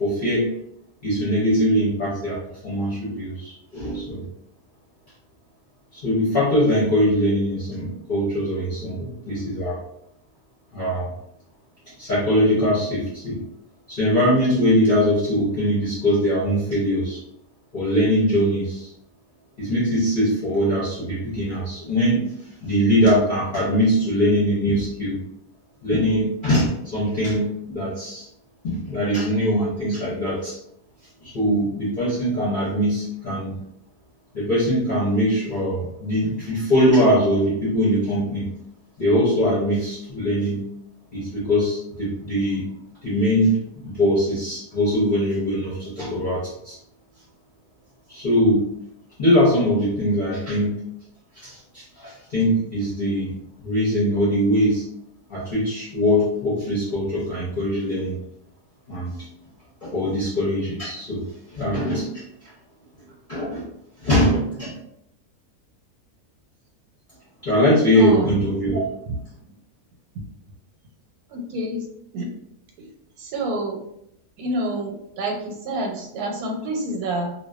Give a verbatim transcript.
for fear it will negatively impact their performance reviews. So, so the factors that encourage learning in some cultures or in some places are, are psychological safety. So environments where leaders also openly discuss their own failures or learning journeys, it makes it safe for others to be beginners. When the leader can admit to learning a new skill, learning something that's that is new and things like that. So the person can admit, can the person can make sure the, the followers or the people in the company, they also admit to learning it, because the the, the main boss is also vulnerable enough to talk about it. So those are some of the things I think think is the reason or the ways at which work workplace culture can encourage learning and or discourage it. So that's it. So I'd like to hear your point of view. Okay. So, you know, like you said, there are some places that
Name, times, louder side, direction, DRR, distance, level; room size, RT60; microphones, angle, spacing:
voice 1, 0.0-0.5 1.0-4.2 5.9-9.8 10.7-11.1 12.0-13.4 13.9-17.2 17.7-18.9 19.6-22.3 22.6-25.2 25.8-28.3 28.6-30.6 31.2-33.6 34.3-38.5 39.0-40.6 41.1-42.7 43.0-46.8 48.1-48.6 49.2-50.7 51.3-53.3 53.6-54.8 55.3-58.2 58.9-59.2 59.8-61.2 61.5-62.2 63.3-63.7 64.0-64.8 67.4-68.8, equal, 50° left, -8 dB, 0.6 m, -22 dB
voice 2, 68.0-68.4 70.1-70.2 71.3-71.8 72.1-72.3 73.2-73.8 74.4-77.3, right 1 dB, 90° right, 0 dB, 1.2 m, -28 dB
2.5 x 2.2 x 2.3 m, 0.77 s
omnidirectional pair, 1.6 m